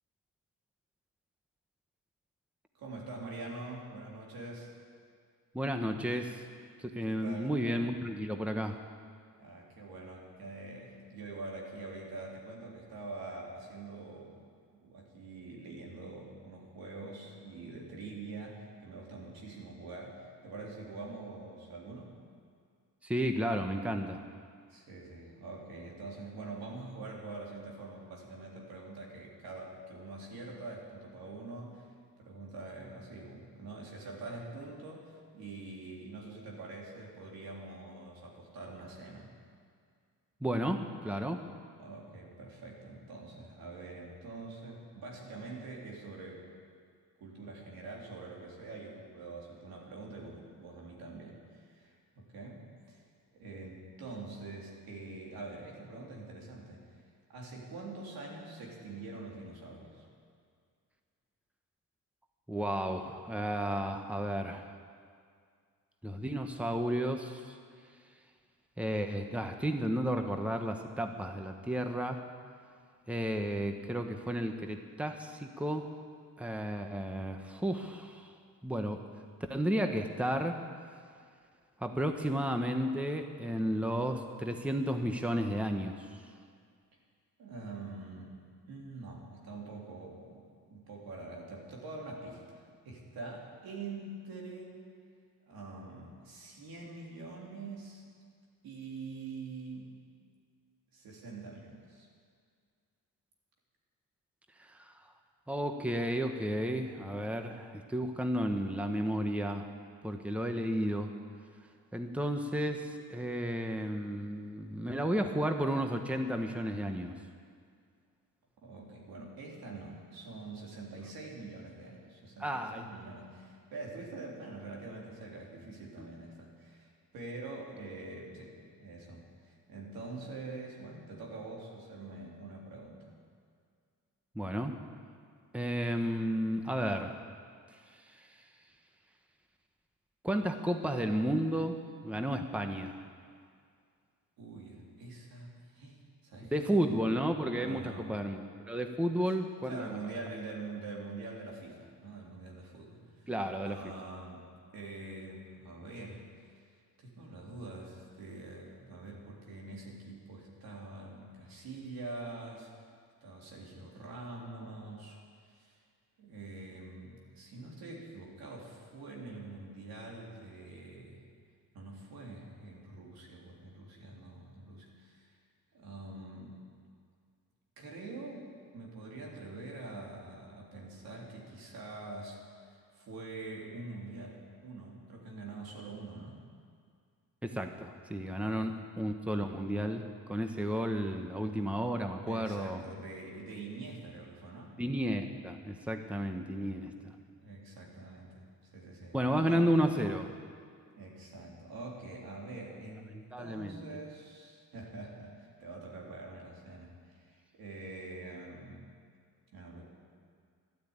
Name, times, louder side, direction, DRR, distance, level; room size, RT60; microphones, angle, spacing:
voice 1, 2.8-4.7 7.1-7.5 9.4-14.4 14.7-22.1 24.7-31.9 32.2-39.3 41.8-46.4 47.2-53.0 53.4-56.9 57.3-60.1 87.4-88.4 88.7-94.8 95.5-98.0 98.6-99.9 100.9-102.1 118.6-133.1 144.4-147.0 147.6-148.1 149.3-149.4 149.7-153.3 153.6-154.4 154.7-156.2 156.5-156.6 157.0-162.7 163.2-165.8 166.2-171.2 171.7-175.3 175.7-176.6 177.8-182.4 182.6-186.4 188.4-188.8 192.3-194.8 196.8-199.7 201.0-208.9 209.5-209.8, right 3 dB, 85° right, -2 dB, 3.5 m, -45 dB
voice 2, 5.5-6.5 6.8-8.7 23.0-24.2 40.4-41.5 62.5-64.7 66.0-67.6 68.8-72.2 73.1-75.9 76.4-78.3 78.6-79.0 79.5-80.6 81.8-86.2 104.6-105.0 105.5-109.7 110.0-111.1 111.9-117.1 122.4-122.8 126.0-126.1 134.3-134.7 135.5-137.1 137.9-138.3 140.2-142.9 146.5-149.9 153.3-153.8 187.4-192.8 194.8-197.1 199.1-200.3 203.1-203.8, equal, 5° right, 5 dB, 1.1 m, -33 dB
13.0 x 12.0 x 8.8 m, 2.1 s
cardioid pair, 100°, 35 cm